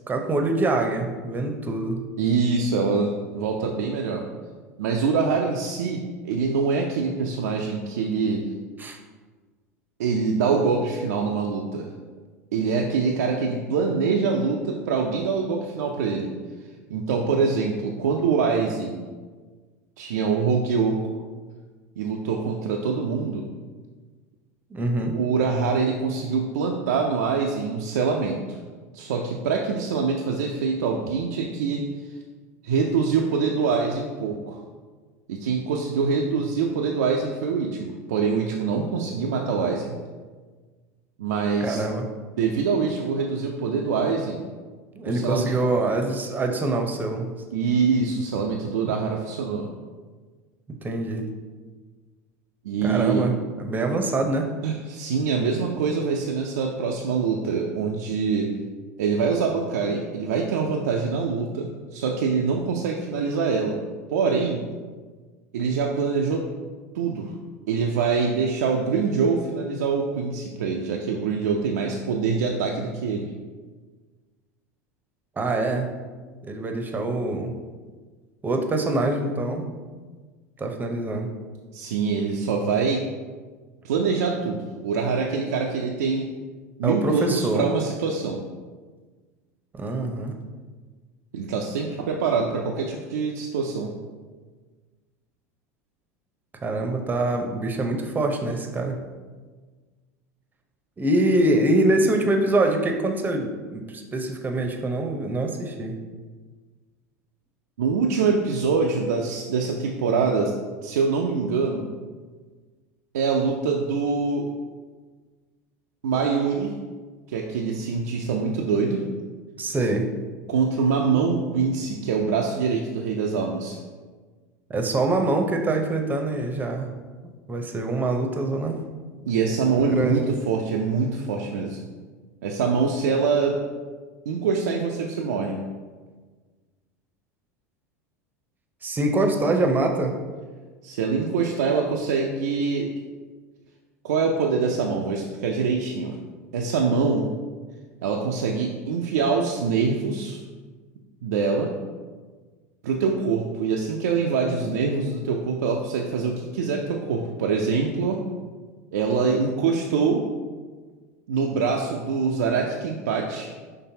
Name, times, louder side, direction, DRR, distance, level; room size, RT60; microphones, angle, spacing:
voice 1, 0.1-2.1 8.8-9.0 24.7-25.1 41.6-42.1 45.0-47.4 50.8-51.2 52.8-54.5 75.4-75.9 76.4-77.5 78.4-79.7 80.6-81.3 86.8-87.7 89.7-90.3 96.6-99.0 101.0-106.0 119.6-120.1 124.7-126.9 127.5-128.8 129.9-130.3 138.8-140.1, right 2 dB, 20° right, 4 dB, 0.7 m, -24 dB
voice 2, 2.2-4.2 4.8-8.5 10.0-11.9 12.5-16.3 16.9-19.0 20.0-21.0 22.0-23.5 25.1-28.6 28.9-31.8 32.6-34.6 35.3-40.0 41.2-41.8 42.4-44.4 45.1-45.5 47.5-49.7 52.6-53.3 54.6-58.5 59.0-63.8 64.1-64.7 65.5-66.4 66.9-67.3 67.7-73.3 81.7-83.0 83.8-86.3 86.8-88.5 91.3-93.9 107.8-110.5 110.8-111.9 113.1-114.4 116.0-116.8 117.3-119.1 120.5-123.8 129.3-131.8 132.4-133.6 134.3-135.6 140.8-142.9 144.0-146.2 146.5-147.3 148.0-150.4 151.2-151.7 152.8-158.2 158.9-160.2 161.3-163.5, right 5 dB, 75° right, 0 dB, 0.4 m, -24 dB
5.8 x 3.3 x 2.7 m, 1.4 s
hypercardioid pair, 80°, 9 cm